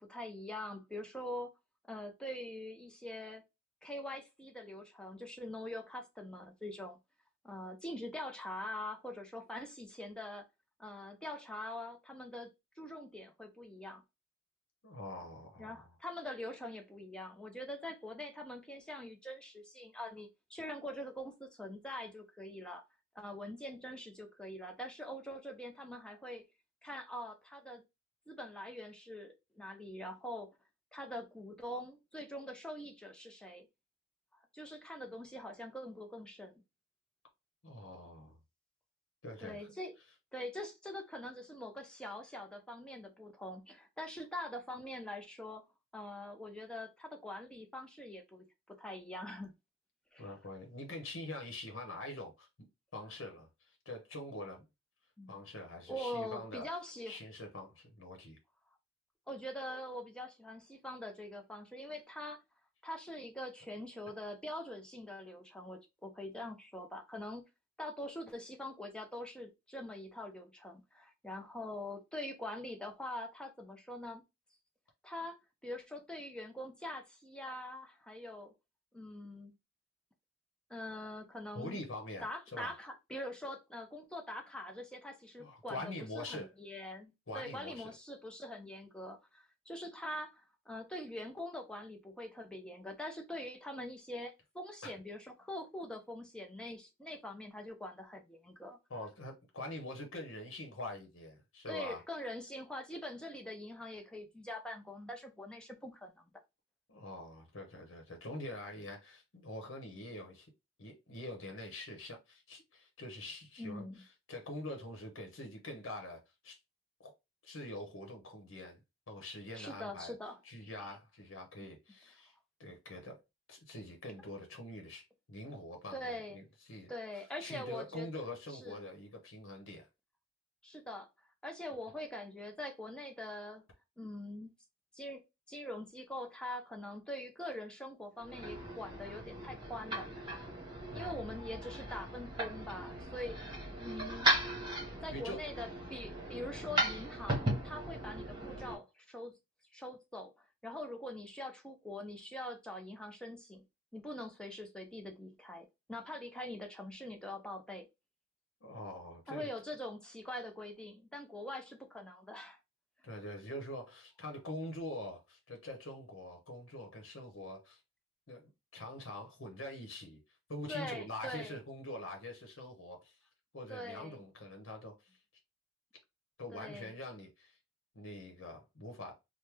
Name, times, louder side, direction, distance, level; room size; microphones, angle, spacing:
voice 1, 0.1-1.5 1.9-3.4 3.8-7.0 7.4-10.4 10.8-12.5 12.8-14.0 15.6-22.8 23.1-26.4 26.8-27.8 28.3-30.5 30.9-33.7 34.5-36.6 39.4-39.9 40.3-45.6 45.9-49.5 50.1-50.3 55.2-55.3 55.9-57.1 59.3-62.4 62.8-67.4 67.8-74.2 75.0-75.4 75.6-78.5 78.9-79.5 80.7-81.8 82.2-98.8 101.7-106.3 113.6-114.0 119.5-120.9 125.9-126.4 126.9-128.1 128.6-128.8 130.6-131.1 131.4-133.6 134.0-134.5 134.9-135.2 135.5-140.1 140.9-144.3 145.0-149.3 149.7-150.3 150.6-153.6 153.9-157.9 159.3-162.6 170.7-171.6 173.7-174.2 176.5-176.9, left 1 dB, 5° left, 0.5 m, -44 dB
voice 2, 14.8-15.9 37.6-38.4 39.2-39.8 50.2-52.7 52.9-53.5 53.9-54.6 55.3-56.7 57.1-58.4 81.5-82.7 85.4-86.5 87.3-87.9 94.8-94.9 98.9-102.0 106.9-110.5 110.8-116.6 117.0-117.1 117.4-118.8 119.1-120.1 120.4-122.3 122.6-123.2 123.5-125.0 125.3-126.9 127.4-129.9 140.9-141.2 145.1-145.4 158.6-159.5 163.0-167.8 168.3-170.2 170.5-173.2 173.5-174.9 176.4-177.6 177.9-179.1, left 1 dB, 85° left, 0.9 m, -45 dB
sound 1, 138.2-148.8, right 1 dB, 25° right, 1.0 m, -37 dB
3.1 x 2.1 x 3.3 m
head